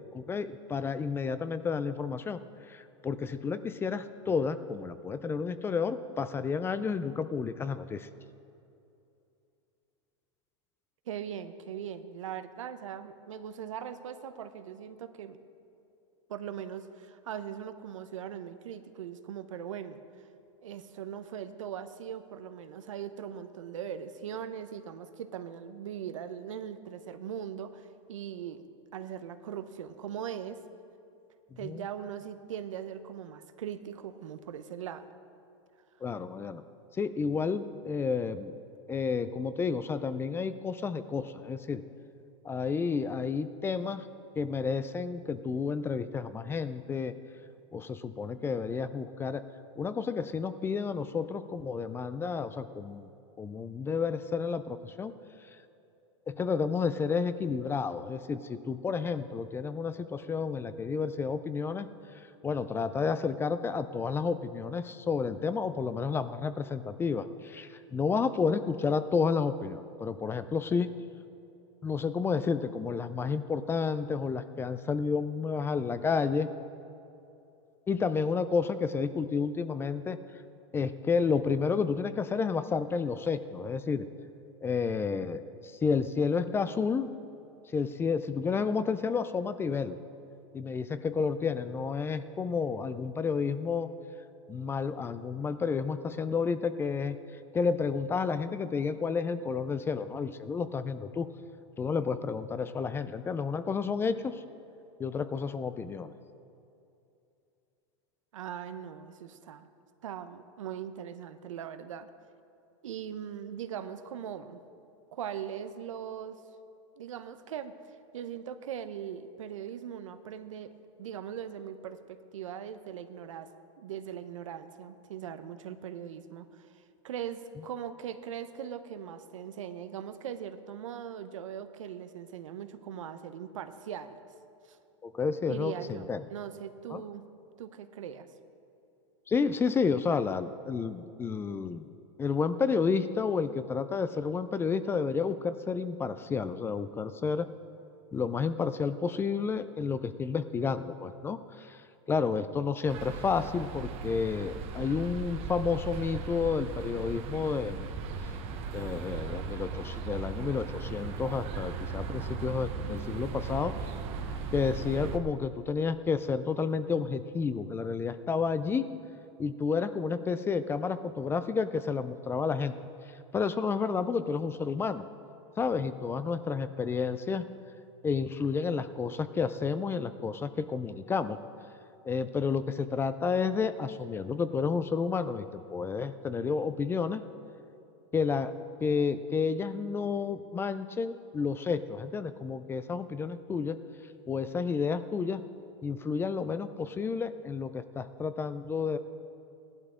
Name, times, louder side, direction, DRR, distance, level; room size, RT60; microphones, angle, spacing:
voice 1, 0.1-2.4 2.7-8.1 31.5-31.9 36.0-36.6 36.9-38.5 38.9-41.8 42.4-44.1 44.4-47.1 47.7-49.4 49.8-53.1 53.4-55.1 56.3-61.9 62.1-70.9 71.8-76.5 77.9-80.2 80.7-84.1 84.6-87.1 87.7-90.0 90.5-93.9 94.5-97.2 97.5-101.3 101.8-104.4 105.0-106.1 135.0-136.2 136.9-137.0 139.3-141.9 142.2-147.5 148.1-157.9 158.7-163.7 164.3-168.9 169.4-172.7 173.1-175.0 175.6-177.5 178.0-181.4 182.1-187.2 188.1-188.5 188.8-193.8 194.3-195.4 195.8-199.0, left 5 dB, 15° left, 12 dB, 0.4 m, -31 dB
voice 2, 11.1-15.4 16.3-20.0 20.6-28.6 28.9-30.6 31.6-35.1 108.3-109.7 110.0-112.1 112.8-114.6 115.1-116.4 117.0-120.7 121.0-123.5 123.8-134.2 134.7-134.8 135.5-137.2 137.6-138.3, right 9 dB, 90° right, 11 dB, 0.8 m, -40 dB
sound 1, 152.9-165.2, right 4 dB, 40° right, 1.0 m, -37 dB
16.0 x 12.0 x 3.7 m, 2.7 s
supercardioid pair, 130°, 16 cm